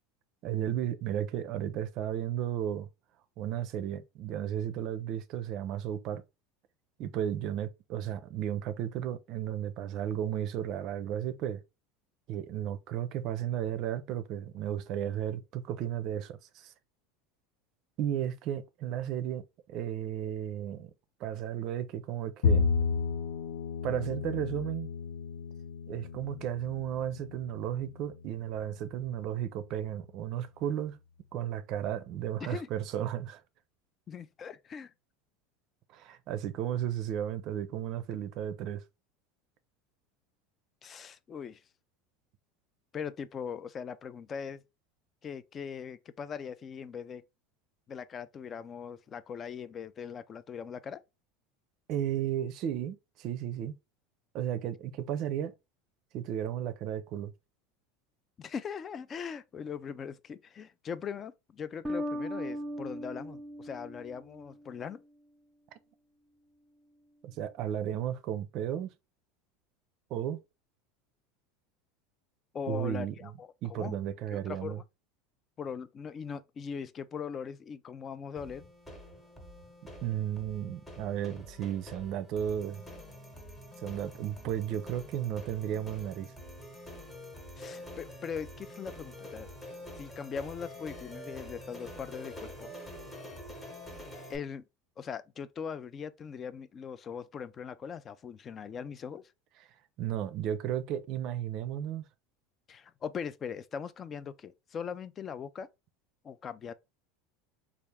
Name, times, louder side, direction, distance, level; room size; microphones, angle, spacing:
voice 1, 0.4-2.9 3.4-6.2 7.0-11.6 12.3-16.7 18.0-19.4 19.7-20.9 21.2-22.7 23.8-24.9 25.9-31.0 31.3-33.4 35.9-38.8 51.9-53.7 54.3-55.5 56.1-57.3 67.2-68.9 70.1-70.4 72.7-73.3 73.6-74.8 80.0-82.8 83.8-86.3 100.0-102.0, right 10 dB, 50° right, 0.4 m, -34 dB
Bowed string instrument, 22.4-28.8, left 5 dB, 90° left, 0.5 m, -32 dB
voice 2, 34.1-34.9 40.8-41.6 42.9-44.6 45.2-47.2 47.9-51.0 58.4-65.0 72.5-74.0 74.3-74.8 75.6-78.6 87.6-89.5 90.0-92.7 94.3-94.6 95.0-99.2 102.7-105.7 106.2-106.7, left 7 dB, 30° left, 0.3 m, -40 dB
Bass guitar, 61.8-64.9, equal, 15° right, 0.7 m, -38 dB
sound 1, 78.4-94.4, equal, 15° left, 1.0 m, -47 dB
3.3 x 2.4 x 3.3 m
supercardioid pair, 130°, 0 cm